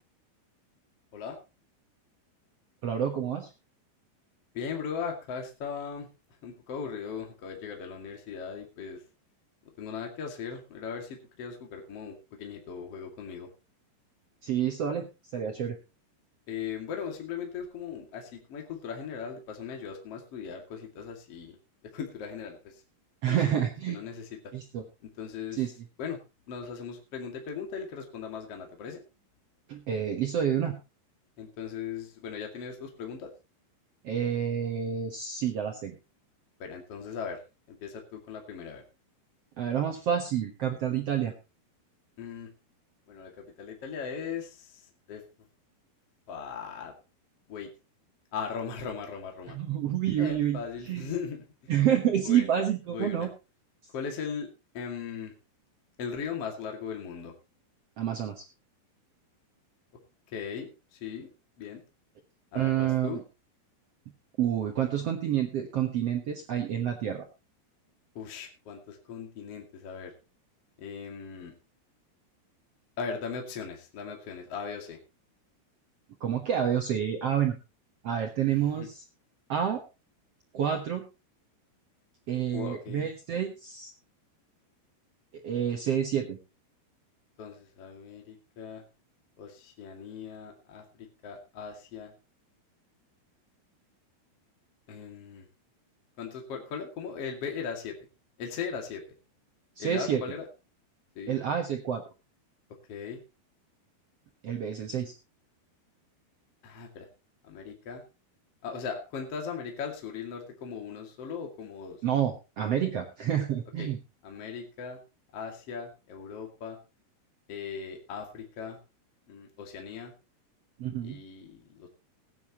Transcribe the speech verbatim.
Hola. Hola, bro, ¿cómo vas? Bien, bro, acá estaba un poco aburrido. Acabo de llegar de la universidad y pues no tengo nada que hacer. Era a ver si tú querías jugar como un pequeñito juego conmigo. Sí, listo, dale, estaría chévere. Eh, bueno, simplemente es como así como de cultura general. De paso me ayudas como a estudiar cositas así de cultura general, pues que uno necesita. Listo. Sí, Entonces, sí. bueno, nos hacemos pregunta y pregunta y el que responda más gana, ¿te parece? Eh, listo, de una. Entonces, bueno, ya tienes tus preguntas. Eh, sí, ya la sé. Bueno, entonces a ver, empieza tú con la primera, a ver. A ver, la más fácil, capital de Italia. Mm, bueno, la capital de Italia es... de Fa... Wait. Ah, Roma, Roma, Roma, Roma. Uy, uy, Bien, uy. fácil. Sí, Bueno, fácil, ¿cómo voy una. no? ¿Cuál es el, em, el río más largo del mundo? Amazonas. Ok, sí, bien. A ver, vas Ah, tú. uy, ¿cuántos continente- continentes hay en la Tierra? Ush, ¿cuántos continentes? A ver. Em, a ver, dame opciones, dame opciones. A, B o C. ¿Cómo que A, B o C? Ah, bueno. A ver, tenemos A, cuatro, Oh, eh, ok. B, seis, eh, C, siete. Entonces, América, Oceanía, África, Asia. em, ¿Cuántos? ¿Cuál, cuál- cómo? El B era siete. El C era siete. ¿El C, A cuál siete. era? El Sí. A es el cuatro. Ok. El B es el seis. Ah, espera. América. Ah, o sea, ¿cuentas América al sur y el norte como uno solo o como dos? No, América. Ok. América, Asia, Europa, eh, África, mm, Oceanía Ujú. y los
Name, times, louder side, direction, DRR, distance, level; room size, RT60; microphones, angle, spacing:
voice 1, 2.8-3.5 14.4-15.1 15.3-15.8 23.2-24.0 24.5-24.8 25.5-25.7 29.7-30.8 34.0-36.0 39.6-41.3 49.5-50.6 50.8-51.1 51.7-53.3 58.0-58.4 62.5-63.2 64.4-67.2 76.2-77.6 78.0-79.0 79.5-79.8 80.5-81.0 82.3-83.9 85.4-86.4 99.8-100.2 101.3-102.0 104.4-105.1 112.0-114.0 120.8-121.2, right 9 dB, 75° right, 3 dB, 1.4 m, -28 dB
voice 2, 4.5-6.1 6.4-9.0 9.8-13.5 16.5-21.6 21.9-22.8 23.3-24.3 25.2-25.6 26.0-26.2 26.5-29.0 31.4-33.3 36.6-37.4 37.7-38.8 42.2-42.5 43.1-44.8 45.1-45.2 46.3-46.9 47.5-47.7 48.3-49.5 50.1-51.4 52.2-52.6 52.9-53.3 53.9-54.5 54.7-55.3 56.0-57.3 60.3-61.3 61.6-61.8 62.5-63.2 68.1-70.1 70.8-71.5 73.0-75.0 78.5-78.9 82.5-83.1 87.4-88.8 89.4-92.1 94.9-95.5 96.2-98.0 98.4-99.0 99.8-100.4 101.1-101.3 102.9-103.2 106.6-107.1 107.4-108.0 108.6-112.0 113.8-113.9 114.2-115.0 115.3-116.8 117.5-118.8 119.3-120.1 121.0-121.9, left 6 dB, 40° left, 2 dB, 2.9 m, -38 dB
20.0 x 9.4 x 3.0 m, 0.29 s
omnidirectional pair, 4.8 m